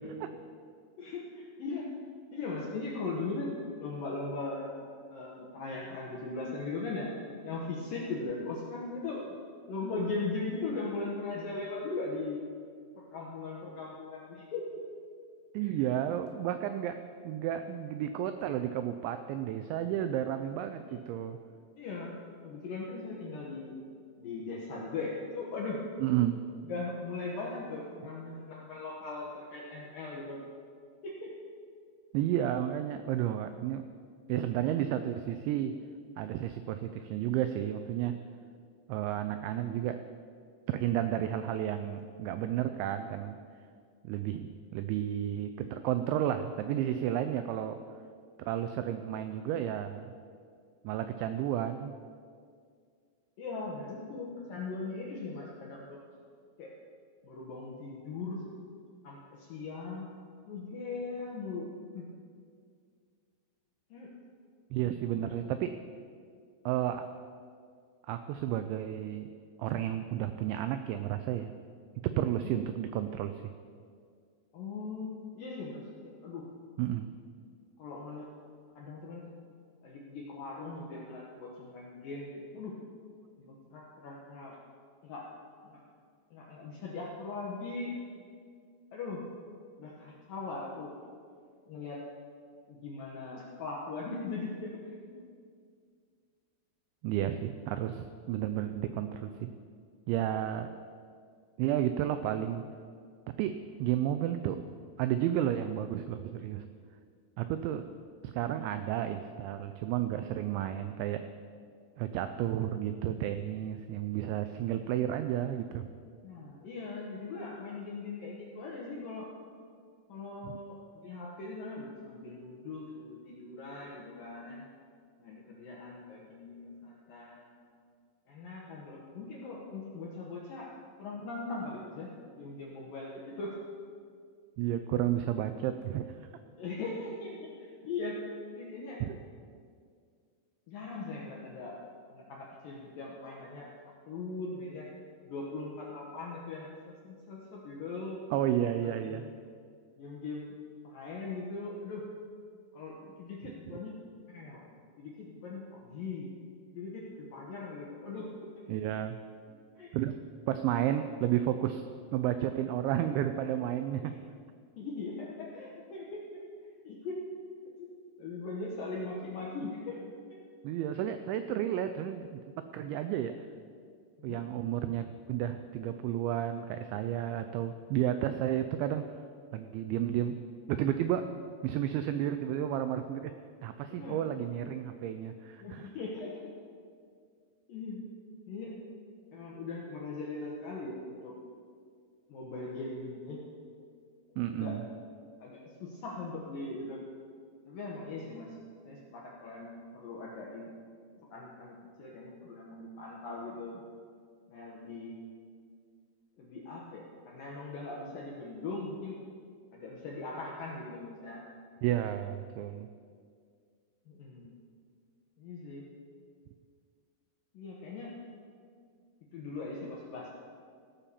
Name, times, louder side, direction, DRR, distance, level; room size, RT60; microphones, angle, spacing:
voice 1, 1.0-1.9 2.3-3.5 3.8-7.1 7.4-9.2 9.7-12.4 13.0-14.8 15.6-15.7 20.9-21.0 21.8-22.1 22.4-23.7 24.2-25.8 26.6-30.4 31.0-31.3 53.4-56.0 56.6-56.7 57.2-58.5 59.0-59.2 59.5-60.1 60.5-61.7 61.9-62.1 63.9-64.1 65.1-65.4 72.4-72.5 74.5-76.4 77.8-78.3 78.8-79.3 79.8-82.7 83.5-84.6 85.0-85.3 85.6-85.8 86.3-87.9 88.9-89.2 89.8-90.9 91.7-92.0 92.7-94.7 116.2-119.3 120.1-124.6 125.2-127.5 128.3-130.7 131.0-132.1 132.4-133.5 136.6-137.4 137.8-138.2 138.5-139.0 140.7-141.7 142.1-143.7 144.1-144.9 145.2-148.2 148.8-149.3 150.0-150.5 150.8-152.0 152.7-153.9 154.3-154.6 155.0-156.3 156.7-158.3 159.8-159.9 164.8-166.4 166.8-167.2 167.6-167.9 168.2-170.0 174.2-174.4 183.9-184.2 185.6-186.3 187.7-188.0 188.5-188.7 189.3-191.0 191.2-191.3 192.3-193.4 194.5-194.8 195.4-197.0 197.7-198.5 198.9-200.7 201.3-203.8 204.5-205.1 206.4-209.2 209.7-211.4 214.1-214.5 215.4-215.9 217.5-218.1 219.3-220.3, left 3 dB, 70° left, -4 dB, 2.1 m, -39 dB
voice 2, 15.5-17.0 17.2-21.4 26.0-26.5 32.1-33.8 34.3-35.8 36.2-38.2 38.9-40.0 40.7-43.4 44.0-47.8 48.4-50.1 50.8-51.9 64.7-65.8 66.7-67.0 68.1-69.3 69.6-71.5 72.0-73.4 76.8-77.1 97.0-99.5 100.1-100.7 101.6-102.6 103.4-104.6 105.0-106.7 107.4-107.8 108.2-111.2 112.0-115.9 120.4-120.6 134.6-136.3 139.0-139.2 148.3-149.2 153.4-153.8 158.7-159.2 159.9-160.2 160.5-161.8 162.1-164.1 170.6-172.4 172.7-173.4 174.2-179.1 179.5-180.4 180.7-181.3 181.6-183.3 183.6-185.9 194.4-194.8 211.8-212.9, right 11 dB, 85° right, 9 dB, 2.6 m, -32 dB
17.0 x 5.8 x 6.9 m, 2.1 s
omnidirectional pair, 5.8 m